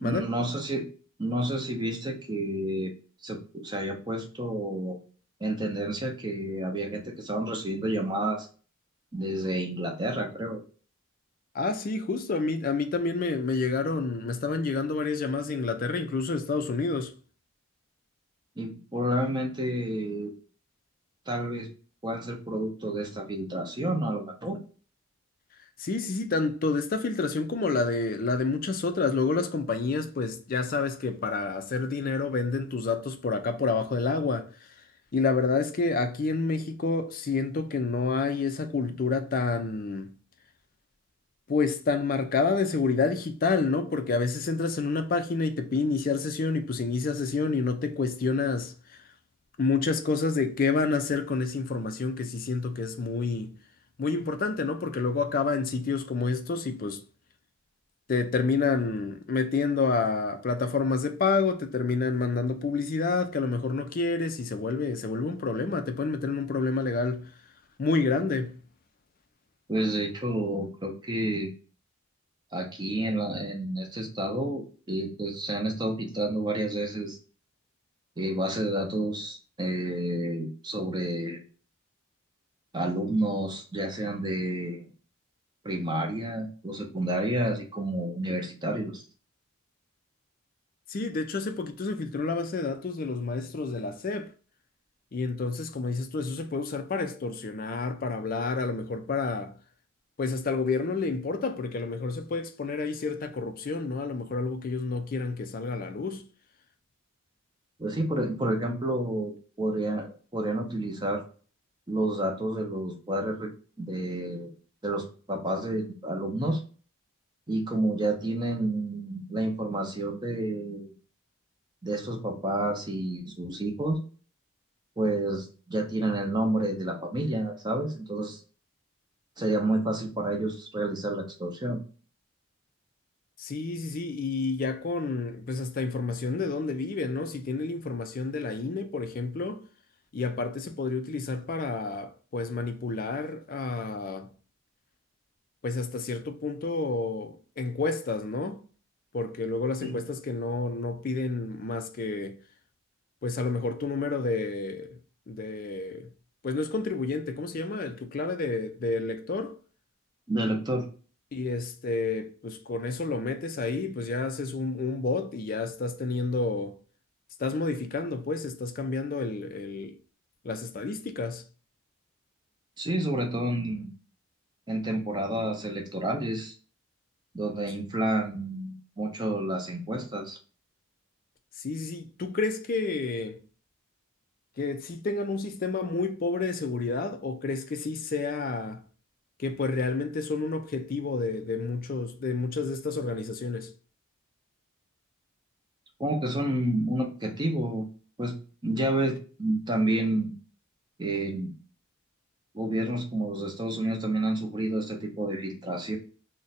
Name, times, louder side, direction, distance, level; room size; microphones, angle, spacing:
voice 1, 0.0-0.9 1.2-2.9 3.2-5.0 5.4-8.5 9.1-10.6 18.6-20.3 21.3-21.7 22.0-24.6 69.7-71.5 72.5-77.2 78.2-81.4 82.7-84.9 85.6-89.0 107.8-109.3 109.6-111.2 111.9-113.5 113.8-114.6 114.8-116.6 117.5-120.9 121.8-124.0 125.0-128.4 129.4-131.8 149.8-150.0 160.3-160.9 172.8-173.9 174.7-176.5 177.3-180.4 196.0-197.8 198.2-198.4 198.6-200.3 201.0-201.5 202.5-206.0, right 1 dB, 20° right, 0.5 m, -30 dB
voice 2, 11.5-17.1 25.8-34.5 35.1-40.1 41.5-48.7 49.6-53.5 54.0-57.0 58.1-67.3 67.8-68.6 90.9-94.3 95.1-99.5 100.2-106.2 133.4-139.6 140.1-144.3 145.6-148.6 149.1-152.4 153.2-154.9 155.3-156.1 156.4-159.5 161.3-166.7 167.4-169.9 170.4-171.4 181.6-183.4 184.6-188.8 189.4-193.7, left 4 dB, 40° left, 0.4 m, -29 dB
2.5 x 2.1 x 3.9 m
head